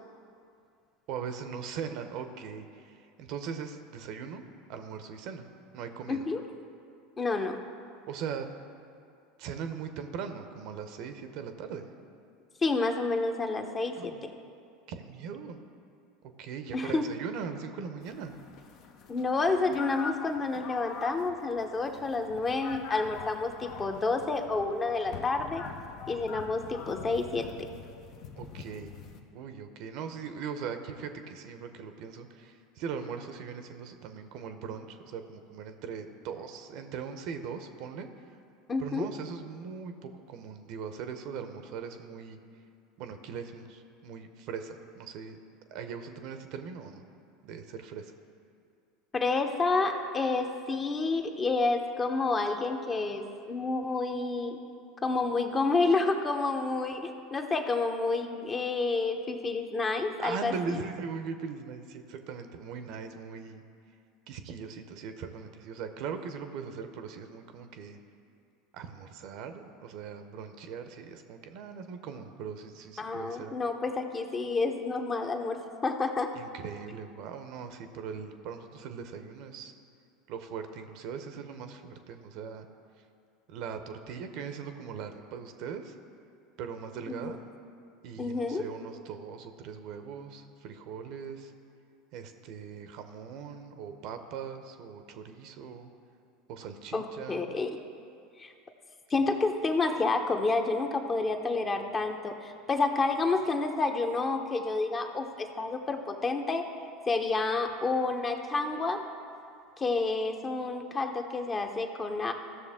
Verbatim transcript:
O a veces no cenan. Ok. Entonces es desayuno, almuerzo y cena. No hay comida. Ujú. No, no. O sea, cenan muy temprano, como a las seis, siete de la tarde. Sí, más o menos a las seis, siete. ¡Qué miedo! Ok, ya para desayunar a las cinco de la mañana. No, desayunamos cuando nos levantamos a las ocho, a las nueve, almorzamos tipo doce o una de la tarde y cenamos tipo seis, siete. Ok, uy, ok. No, sí, digo, o sea, aquí fíjate que siempre que lo pienso, sí, el almuerzo sí viene siendo eso también como el brunch, o sea, como comer entre dos, entre once y dos, ponle. Pero no, o sea, eso es muy poco común. Digo, hacer eso de almorzar es muy, bueno, aquí le decimos muy fresa. No sé, ¿allá usan también este término o no? De ser fresa. Fresa, eh, sí, y es como alguien que es muy, como muy gomelo, como muy, no sé, como muy eh, fifiris nice, algo Ándale, sí, así. sí, muy hippie nice, sí, exactamente, muy nice, muy quisquillosito, sí, exactamente, sí, o sea, claro que sí lo puedes hacer, pero sí es muy como que almorzar, o sea, bronchear, sí, es como que nada, no es muy común, pero sí, sí se puede Ah, hacer. no, pues aquí sí es normal almuerzo. Increíble, wow, no, sí, pero el, para nosotros el desayuno es lo fuerte, inclusive a veces es lo más fuerte, o sea, la tortilla que viene siendo como la arepa de ustedes, pero más delgada, Ujú, y no sé, ujú. unos dos o tres huevos, frijoles, este, jamón, o papas, o chorizo, o Ok. salchicha. Siento que es demasiada comida, yo nunca podría tolerar tanto. Pues acá digamos que un desayuno que yo diga, uff, está súper potente, sería una changua, que es un caldo que se hace con agua.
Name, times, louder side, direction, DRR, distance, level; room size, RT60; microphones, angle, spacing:
voice 1, 1.1-4.4 4.7-5.5 5.7-6.3 8.1-8.5 9.4-11.9 14.0-14.2 14.9-15.6 16.4-18.4 28.4-28.9 29.3-38.1 38.8-42.4 43.0-45.4 45.7-47.0 47.4-48.1 60.2-63.6 64.3-68.0 68.7-73.5 76.3-79.7 80.3-82.7 83.5-85.9 86.6-87.4 88.0-91.5 92.1-95.9 96.5-97.5, right 6 dB, 60° right, 8 dB, 0.8 m, -40 dB
voice 2, 6.1-6.4 7.2-7.6 12.6-14.3 16.7-17.0 19.1-25.6 26.1-27.5 38.7-39.1 49.1-54.6 55.0-60.8 73.0-76.3 87.2-87.4 88.2-88.6 96.9-97.7 98.4-98.5 99.1-106.7 107.1-109.0 109.8-112.3, left 3 dB, 25° left, 4 dB, 1.0 m, -29 dB
Selling overwinter vegatables, 18.0-29.2, left 6 dB, 55° left, 0.9 m, -44 dB
15.5 x 6.4 x 3.6 m, 2.4 s
hypercardioid pair, 85°, 0 cm